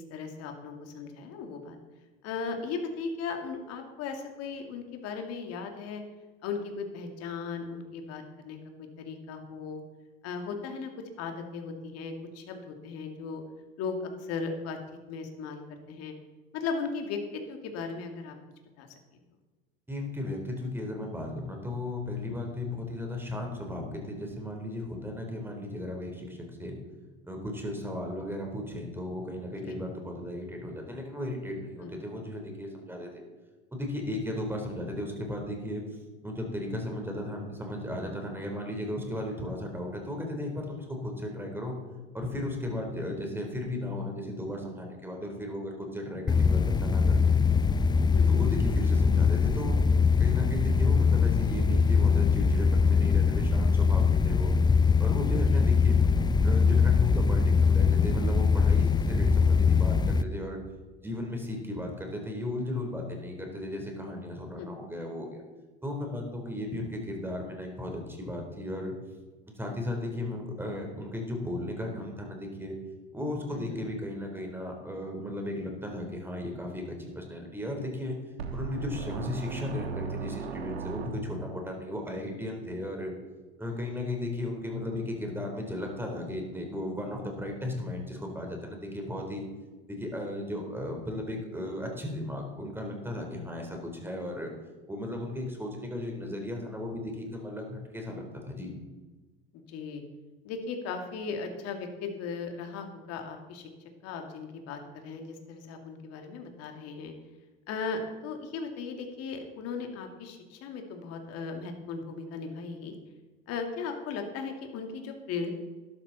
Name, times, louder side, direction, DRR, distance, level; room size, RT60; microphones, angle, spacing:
voice 1, 0.1-1.8 2.2-6.0 6.4-9.8 10.2-10.9 11.2-13.4 13.8-14.8 15.1-16.1 16.5-18.4 18.8-18.9 29.6-29.8 31.8-31.9 48.0-48.3 55.5-55.6 64.6-64.7 73.5-73.8 99.7-100.0 100.4-103.7 104.0-107.1 107.7-112.9 113.5-115.5, left 5 dB, 55° left, 4 dB, 2.4 m, -37 dB
voice 2, 19.9-26.8 27.3-33.3 33.7-35.8 36.2-41.7 42.1-47.4 48.3-49.8 50.2-54.5 55.0-56.0 56.4-60.6 61.0-65.4 65.8-69.0 69.6-72.8 73.1-78.2 78.5-83.1 83.6-89.4 89.9-94.5 94.9-98.7, left 1 dB, 5° right, 2 dB, 3.9 m, -35 dB
sound 1, 46.3-60.2, left 5 dB, 15° left, 0.5 m, -22 dB
sound 2, 78.4-81.6, right 6 dB, 85° right, 1.2 m, -37 dB
13.0 x 11.5 x 4.2 m, 1.3 s
hypercardioid pair, 75°, 30 cm